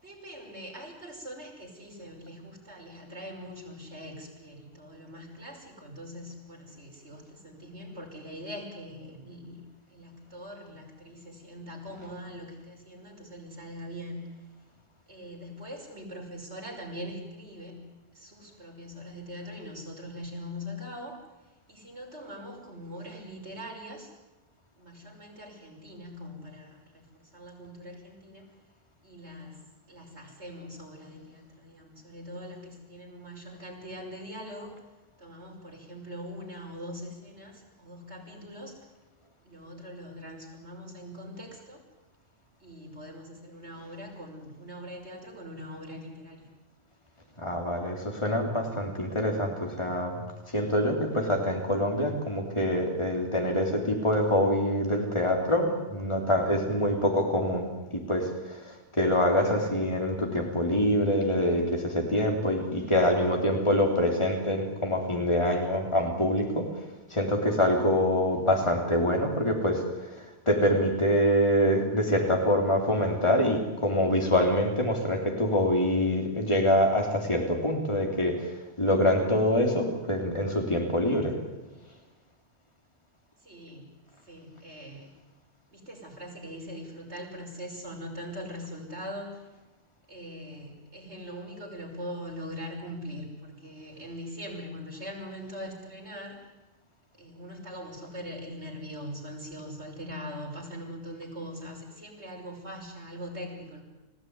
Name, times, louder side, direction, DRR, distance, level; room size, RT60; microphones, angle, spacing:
voice 1, 0.0-9.6 9.9-14.2 15.1-17.8 18.1-21.2 21.7-24.1 24.8-26.8 27.1-28.4 29.0-29.6 29.9-34.7 35.2-38.8 39.4-41.8 42.6-46.5 83.4-83.8 84.3-85.1 85.7-89.4 90.1-96.4 97.2-103.8, equal, 75° right, -1 dB, 6.3 m, -42 dB
voice 2, 47.4-50.2 50.5-66.7 67.1-69.8 70.5-78.5 78.8-81.4, left 1 dB, 25° left, 2 dB, 3.4 m, -25 dB
29.5 x 16.0 x 9.7 m, 1.1 s
omnidirectional pair, 1.2 m